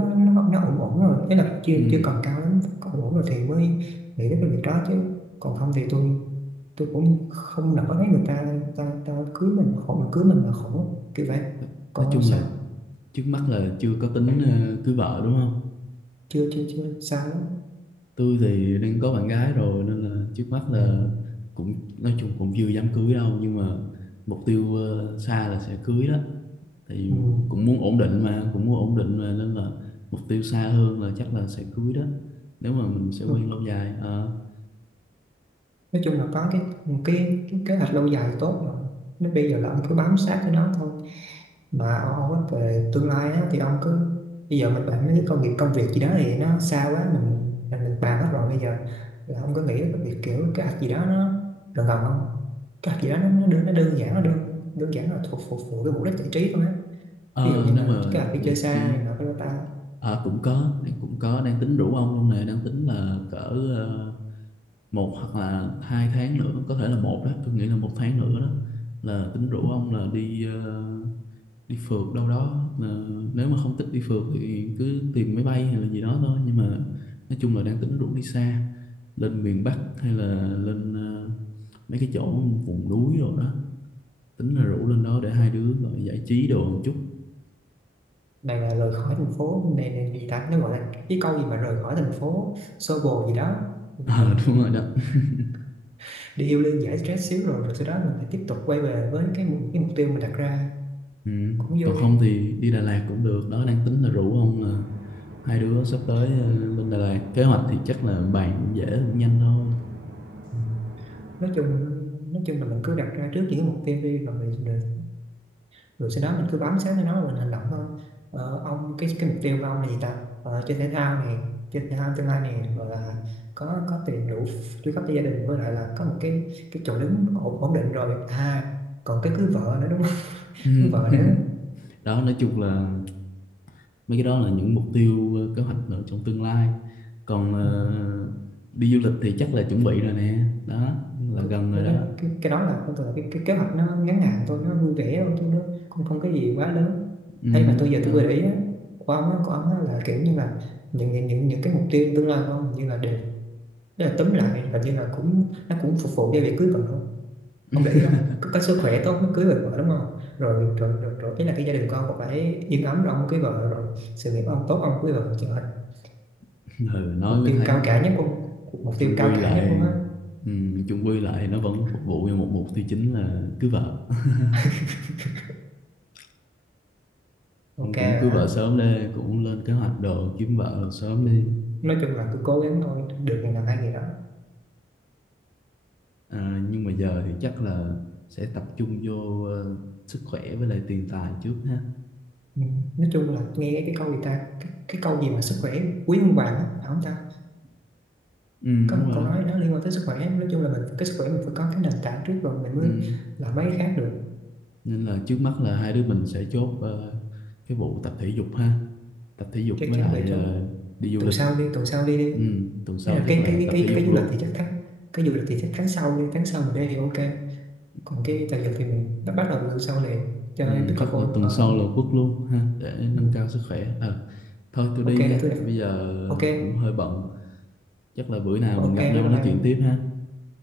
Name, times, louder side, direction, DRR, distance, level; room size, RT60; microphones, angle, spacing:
voice 1, 0.0-5.1 5.4-6.2 6.8-10.9 11.1-11.5 11.9-12.5 16.3-17.5 20.7-21.0 27.1-27.6 33.3-33.4 35.9-38.9 39.2-41.5 41.7-44.1 44.5-51.4 51.7-52.3 52.8-56.8 57.4-59.7 68.2-68.6 69.6-69.9 84.5-84.6 88.4-90.8 91.1-93.7 94.0-94.5 95.0-95.2 96.0-100.7 101.6-102.1 105.7-106.0 110.5-110.7 111.1-115.1 116.0-117.9 118.3-120.2 120.4-121.4 121.7-123.2 123.6-128.7 129.1-131.4 137.6-137.9 141.4-147.0 147.5-148.6 149.1-153.3 154.0-157.0 157.8-158.1 158.4-165.7 167.3-168.4 168.8-170.0 174.5-175.4 177.8-178.5 181.2-181.5 181.8-184.2 192.6-197.2 198.9-203.1 203.4-204.2 209.8-210.5 211.2-212.4 213.0-214.7 215.1-217.4 218.1-220.3 220.6-221.8 223.1-223.4 225.0-225.6 226.3-226.6 228.8-229.6, right 1 dB, 30° right, 5 dB, 1.0 m, -24 dB
voice 2, 1.8-2.2 12.1-12.4 13.1-15.5 18.2-21.1 21.6-23.8 24.3-26.2 26.9-29.7 30.1-32.1 32.6-34.3 57.4-59.0 60.0-64.1 64.9-68.5 69.0-71.1 71.7-76.9 77.3-78.6 79.2-81.3 81.9-83.6 84.4-87.0 94.1-95.6 101.2-104.9 105.4-109.8 130.6-131.4 132.0-133.0 134.1-136.7 137.3-138.3 138.7-142.0 147.4-148.3 157.7-158.2 166.7-168.0 168.8-170.0 170.4-174.6 177.8-181.6 186.3-188.0 188.4-189.8 190.1-191.8 198.6-199.3 202.8-203.2 204.8-207.2 207.7-208.8 209.4-210.7 211.0-211.3 212.3-214.3 220.7-224.4 224.7-227.3 228.2-230.2, left 2 dB, 45° left, 9 dB, 0.6 m, -23 dB
sound 1, 104.7-111.8, right 1 dB, 65° right, 1.4 m, -41 dB
11.5 x 9.1 x 3.9 m, 1.0 s
head